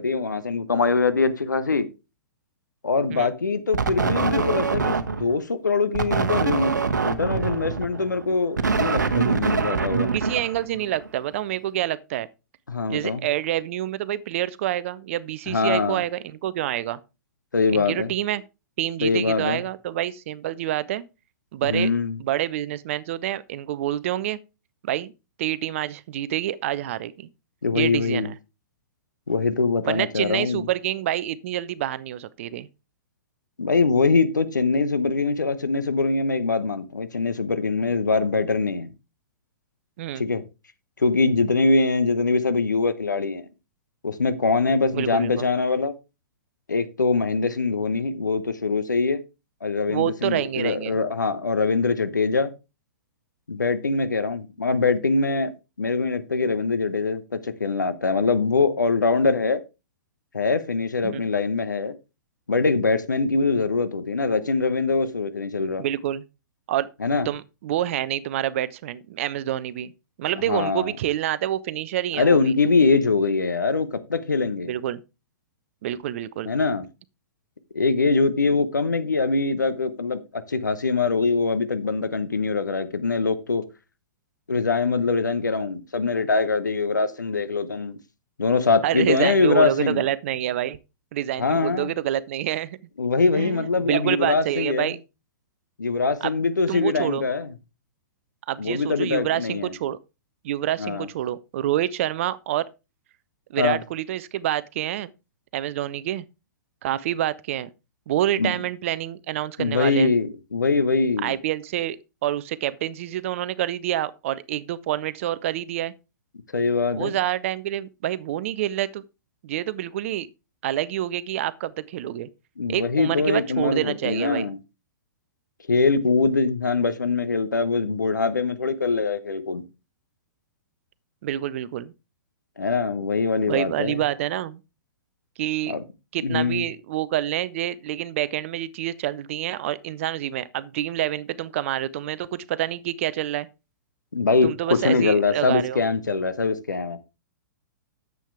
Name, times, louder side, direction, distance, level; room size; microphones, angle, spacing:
voice 1, 0.0-1.9 2.8-6.8 7.0-10.1 12.7-13.2 15.5-16.0 17.5-18.1 19.0-19.6 21.7-22.2 27.6-28.3 29.3-30.7 33.6-38.9 40.1-40.4 41.0-43.5 44.0-45.9 46.7-49.2 49.6-52.5 53.5-55.5 55.8-59.6 60.3-61.9 62.5-65.8 67.0-67.3 70.5-70.9 72.2-74.7 76.4-76.9 77.7-80.2 80.5-83.6 84.5-88.0 88.4-90.1 91.4-91.9 93.0-94.9 95.8-97.5 98.6-99.7 100.8-101.1 103.6-103.8 108.4-108.5 109.6-111.4 116.5-117.1 122.6-124.6 125.7-129.6 132.6-134.0 135.7-135.8 136.2-136.6 144.1-147.0, left 4 dB, 75° left, 1.0 m, -23 dB
sound 1, 3.7-5.4 5.9-11.1, right 5 dB, 70° right, 1.0 m, -24 dB
voice 2, 10.1-12.3 12.9-17.0 17.7-18.4 18.8-21.0 21.5-21.9 22.2-24.4 24.8-25.1 25.4-27.3 27.7-28.3 29.9-32.7 40.0-40.2 44.9-45.4 49.9-51.0 61.0-61.2 65.8-66.2 66.7-66.9 67.2-69.9 70.2-72.5 74.6-75.0 75.8-76.5 88.8-90.8 91.1-92.8 93.3-95.0 96.2-96.3 96.7-97.2 98.5-100.0 100.4-102.6 103.5-105.1 105.5-106.2 106.8-107.7 108.1-110.1 111.2-115.9 116.9-119.0 119.4-120.3 120.6-122.3 122.7-124.5 131.2-131.9 133.5-134.6 135.4-135.8 136.1-143.5 144.4-145.8, right 12 dB, 45° right, 0.6 m, -27 dB
10.0 x 7.6 x 3.4 m
figure-of-eight pair, 110°, 10 cm